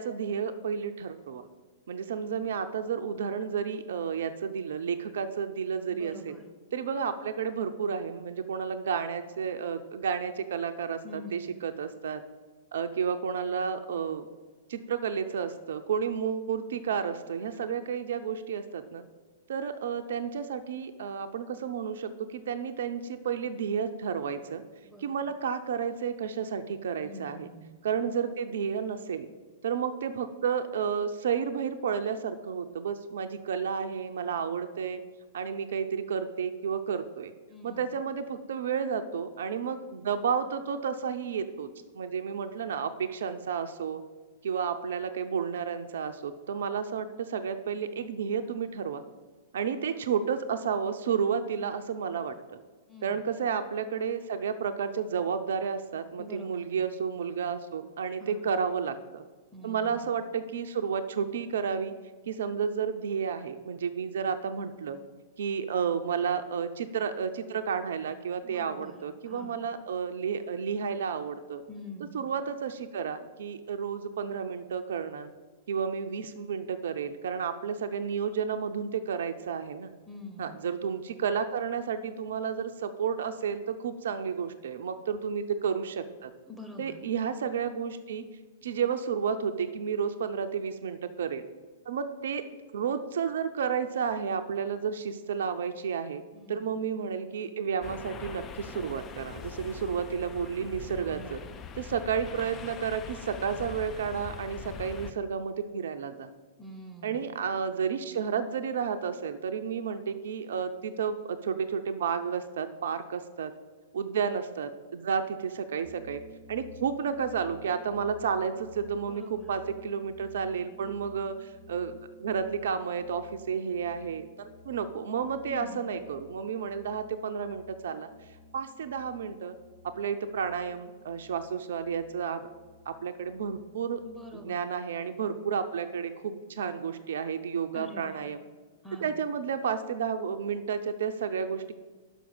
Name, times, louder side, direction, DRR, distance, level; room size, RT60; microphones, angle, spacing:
voice 1, 0.0-1.5 1.9-6.4 6.7-12.2 12.7-14.3 14.7-19.0 19.5-24.6 25.0-27.5 27.8-29.3 29.6-35.0 35.3-37.3 37.6-41.7 41.9-44.0 44.4-49.0 49.5-52.6 53.0-59.2 59.6-61.9 62.3-65.0 65.4-71.6 72.1-75.3 75.7-79.9 80.4-86.3 86.8-88.2 88.6-91.5 91.9-92.5 92.7-96.2 96.5-101.4 101.8-106.3 107.0-113.5 113.9-116.2 116.5-128.1 128.5-129.6 129.8-132.4 132.9-134.0 134.3-138.4 139.0-141.7, right 7 dB, 65° right, 8 dB, 0.5 m, -31 dB
voice 2, 5.9-6.4 11.0-11.7 24.8-25.3 27.0-27.8 37.5-37.9 52.9-53.2 56.2-56.7 58.2-58.6 59.5-60.1 68.4-69.0 69.2-69.6 71.7-72.2 80.1-80.7 86.5-87.0 96.3-96.7 101.0-101.4 106.6-107.3 119.0-119.5 125.5-125.9 134.0-134.7 137.7-138.3 138.8-139.2, left 2 dB, ahead, 5 dB, 1.3 m, -46 dB
sound 1, 97.8-105.1, left 7 dB, 25° left, 0.5 m, -43 dB
sound 2, 115.8-134.5, left 3 dB, 85° left, 1.5 m, -54 dB
6.1 x 5.7 x 7.1 m, 1.4 s
figure-of-eight pair, 100°, 0 cm